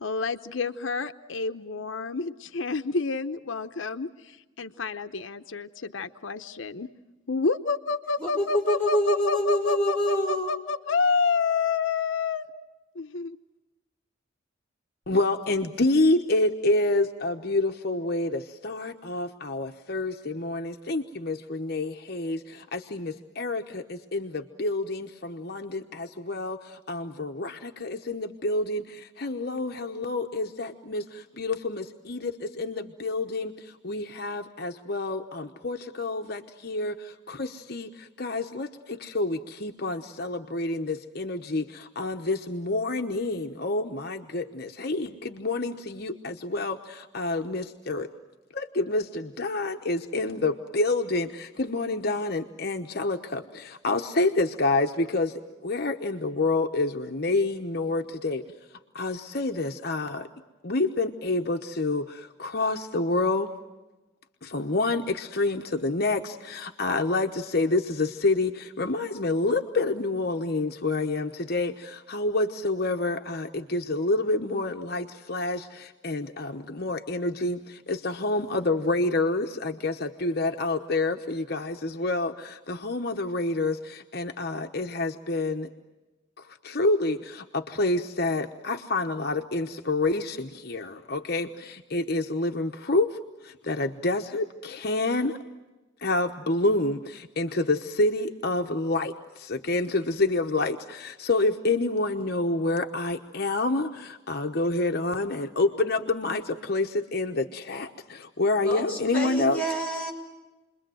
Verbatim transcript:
Let's give her a warm champion welcome and find out the answer to that question. Well, indeed, it is a beautiful way to start off our Thursday mornings. Thank you, Miss Renee Hayes. I see Miss Erica is in the building from London as well. Um, Veronica is in the building. Hello, hello. Is that Miss Beautiful? Miss Edith is in the building. We have as well um, Portugal that's here. Christy, guys, let's make sure we keep on celebrating this energy on this morning. Oh my goodness. Hey, good morning to you as well, uh, Mister Look at Mister Don is in the building. Good morning, Don and Angelica. I'll say this, guys, because where in the world is Renee Noor today? I'll say this. Uh, we've been able to cross the world from one extreme to the next. I like to say this is a city, reminds me a little bit of New Orleans where I am today. How whatsoever, uh, it gives a little bit more lights flash and um, more energy. It's the home of the Raiders. I guess I threw that out there for you guys as well. The home of the Raiders, and uh, it has been truly a place that I find a lot of inspiration here, okay? It is living proof that a desert can have bloom into the city of lights, okay, into the city of lights. So if anyone know where I am, uh, go ahead on and open up the mics or place it in the chat where I am. Anyone know?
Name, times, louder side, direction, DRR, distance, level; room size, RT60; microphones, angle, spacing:
voice 1, 0.0-6.9 7.3-12.4 13.0-13.4, left 4 dB, 85° left, 9 dB, 0.8 m, -29 dB
voice 2, 8.2-10.5 108.6-110.1, equal, 10° left, 0 dB, 5.8 m, -26 dB
voice 3, 15.1-48.1 48.5-58.5 58.9-60.3 60.6-63.5 64.4-85.7 86.4-95.4 96.0-109.7, left 2 dB, 55° left, 4 dB, 1.1 m, -28 dB
29.5 x 22.0 x 7.8 m, 1.1 s
head